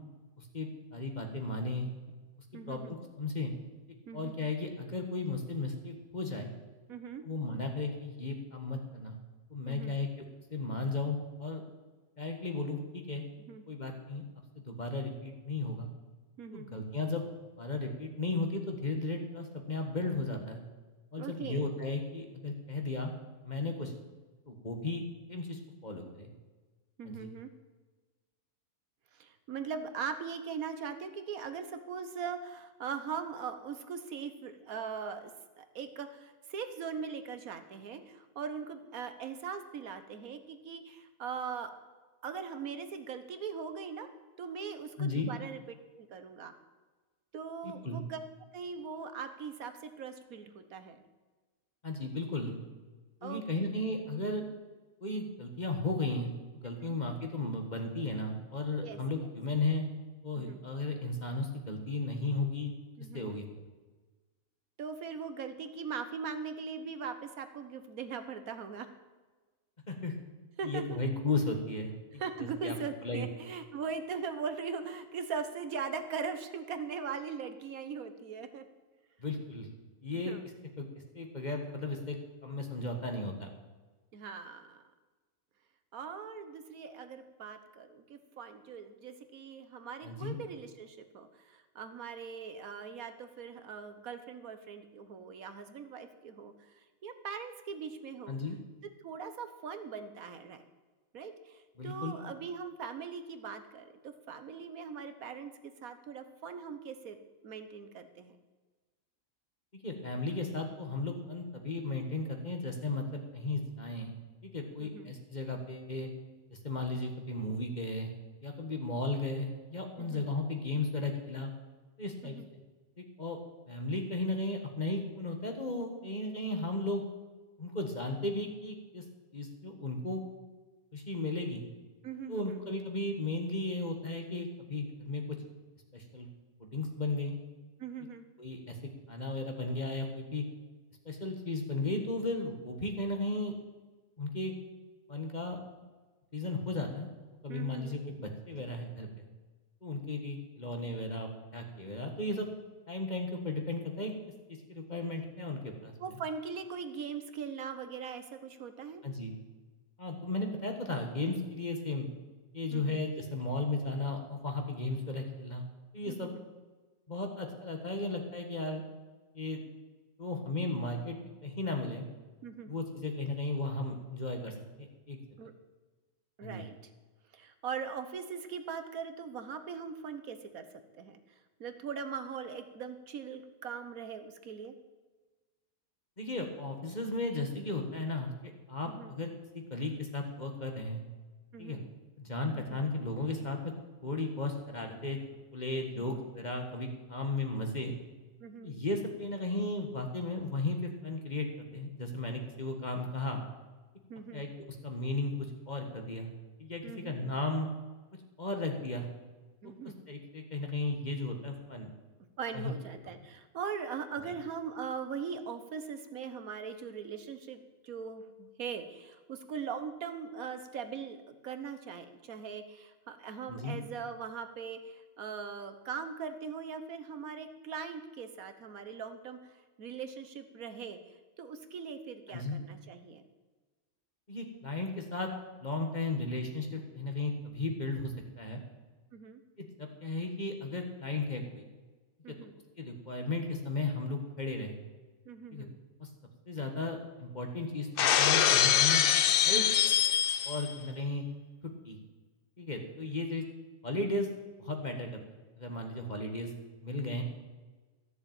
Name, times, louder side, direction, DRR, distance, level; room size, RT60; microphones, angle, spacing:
voice 1, 0.4-1.9 2.7-3.5 4.1-6.5 7.2-9.2 9.5-11.6 12.2-13.2 13.7-14.2 14.5-15.9 16.5-17.2 17.6-20.6 21.1-23.1 23.4-23.9 24.5-25.0 25.3-26.3 27.0-27.3 45.0-45.3 47.6-48.0 51.8-52.5 53.2-54.4 55.0-59.8 60.2-62.7 63.1-63.4 69.9-70.1 70.6-72.7 73.0-73.2 79.2-79.7 80.0-80.4 80.8-80.9 81.1-82.2 82.4-83.5 90.0-90.4 98.3-98.6 101.8-102.2 109.8-113.0 113.3-114.1 114.4-116.1 116.5-118.1 118.4-121.5 122.0-122.6 123.0-123.4 123.7-127.0 127.6-129.0 129.3-130.2 130.9-131.6 132.3-135.2 135.9-136.3 136.6-137.3 138.4-138.8 139.1-140.4 141.0-143.5 144.2-144.5 145.1-145.6 146.3-147.1 147.4-149.3 149.8-152.5 152.9-154.1 154.7-156.2 159.0-159.3 160.0-162.1 162.5-165.7 165.9-166.3 167.1-168.8 169.3-169.6 170.2-171.2 171.4-172.0 172.7-175.2 176.4-176.6 186.2-191.0 191.6-191.8 192.2-193.7 194.0-195.2 195.5-198.0 198.6-201.5 201.7-203.4 204.3-206.3 206.6-207.7 208.4-209.1 209.6-209.7 210.1-211.9 212.5-212.7 214.2-214.3 223.5-223.8 232.3-232.6 234.3-235.3 235.6-238.6 239.6-241.6 242.3-242.4 242.8-244.8 245.5-245.7 246.0-246.1 246.5-249.0 249.4-249.7 250.4-251.2 251.6-252.0 252.6-253.4 253.8-254.3 254.6-255.2 255.6-256.5 256.8-257.2, left 2 dB, 30° left, 3 dB, 1.7 m, -35 dB
voice 2, 2.5-3.0 4.1-4.5 6.9-7.2 9.7-9.9 13.5-13.6 16.4-16.8 21.2-21.7 27.0-27.5 29.2-35.3 35.6-41.7 42.2-44.1 44.4-45.6 45.9-46.5 47.3-48.2 48.5-51.0 53.2-53.7 56.9-57.0 58.8-59.3 60.3-60.6 63.0-63.4 64.8-68.9 70.6-71.0 72.2-78.6 80.1-80.5 84.1-84.8 85.9-96.7 97.0-98.4 99.0-100.6 101.1-107.2 107.4-108.4 114.8-115.1 120.0-120.2 122.2-122.5 132.0-132.6 137.8-138.2 147.5-148.0 156.0-159.0 162.7-163.0 166.0-166.4 172.4-172.7 175.4-175.5 176.4-176.8 177.3-180.7 181.0-181.2 181.6-184.7 188.9-189.1 191.5-191.9 192.5-192.8 195.9-196.2 198.4-198.7 204.1-204.5 206.8-207.3 209.6-210.0 212.4-229.4 229.8-233.3 239.1-239.4 242.2-242.5 245.3-245.8, right 6 dB, 90° right, 9 dB, 1.5 m, -41 dB
Shatter, 248.0-250.7, left 10 dB, 60° left, 0.6 m, -24 dB
13.5 x 6.9 x 8.8 m, 1.3 s
omnidirectional pair, 1.4 m